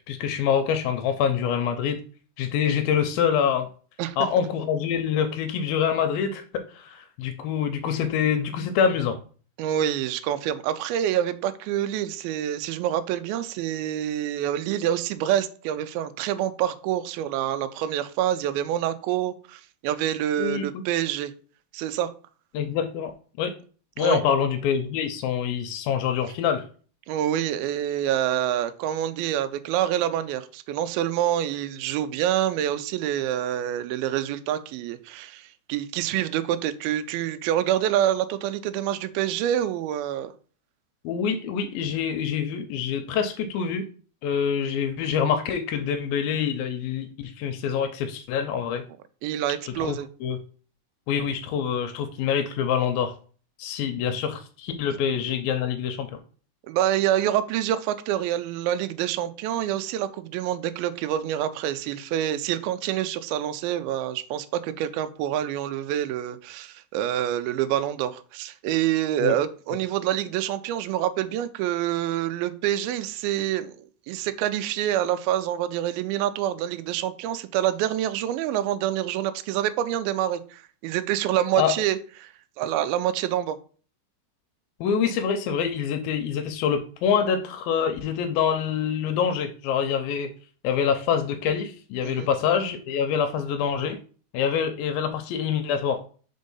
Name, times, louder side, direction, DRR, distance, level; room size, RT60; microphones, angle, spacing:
voice 1, 0.1-2.0 2.4-3.7 4.2-6.4 6.7-9.2 20.4-20.7 22.5-23.1 23.4-23.5 24.0-26.6 41.0-43.9 44.2-48.8 49.7-50.4 51.1-53.1 53.6-56.2 69.2-69.4 81.5-81.7 84.8-90.3 90.6-94.0 94.3-96.0, left 7 dB, 80° left, 8 dB, 2.2 m, -25 dB
voice 2, 9.6-21.3 21.7-22.1 24.0-24.2 27.1-40.3 49.2-50.1 56.6-73.8 74.1-83.6 92.0-92.3, right 11 dB, 85° right, 11 dB, 2.2 m, -27 dB
5.2 x 4.4 x 5.4 m, 0.40 s
omnidirectional pair, 4.8 m